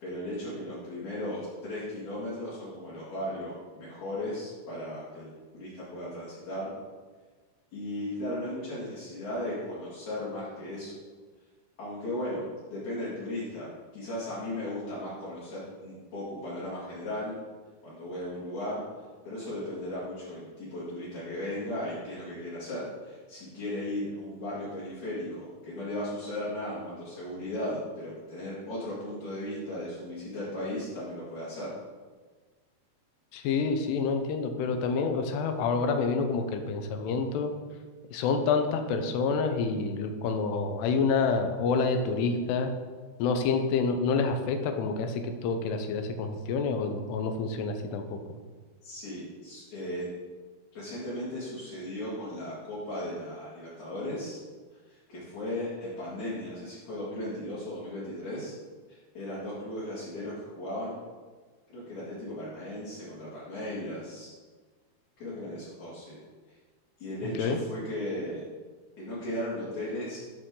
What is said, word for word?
pero el hecho que los primeros tres kilómetros son como los barrios mejores para que el turista pueda transitar. Y claro, no hay mucha necesidad de conocer más que eso. Aunque bueno, depende del turista. Quizás a mí me gusta más conocer un poco un panorama general cuando voy a algún lugar, pero eso dependerá mucho del tipo de turista que venga y qué es lo que quiere hacer. Si quiere ir a un barrio periférico, que no le va a suceder nada en cuanto a seguridad, pero tener otro punto de vista de su visita al país, también lo puede hacer. Sí, sí, no entiendo, pero también, o sea, ahora me vino como que el pensamiento, son tantas personas y l- cuando hay una ola de turistas, no siente, no, no les afecta como que hace que todo, que la ciudad se congestione o, o no funciona así tampoco. Sí, eh, recientemente sucedió con la Copa de la Libertadores, que fue en pandemia, no sé si fue dos mil veintidós o dos mil veintitrés. Eran dos clubes brasileños que jugaban, creo que el Atlético Paranaense contra Palmeiras, creo que eran esos dos, sí. Y el Ok. hecho fue que, que no quedaron hoteles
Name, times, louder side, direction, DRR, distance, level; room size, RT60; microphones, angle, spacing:
voice 1, 0.0-5.3 5.5-6.7 7.7-10.9 11.8-12.4 12.7-17.4 17.8-18.8 19.2-31.7 48.8-50.1 50.7-54.4 54.9-58.5 59.1-61.0 61.7-64.4 65.2-66.2 67.0-68.4 69.0-70.2, left 1 dB, 50° left, -9 dB, 3.0 m, -36 dB
voice 2, 33.3-37.5 38.1-42.7 43.2-48.2 67.2-67.6, left 4 dB, 85° left, 6 dB, 2.9 m, -28 dB
12.0 x 5.2 x 3.8 m, 1.4 s
omnidirectional pair, 4.7 m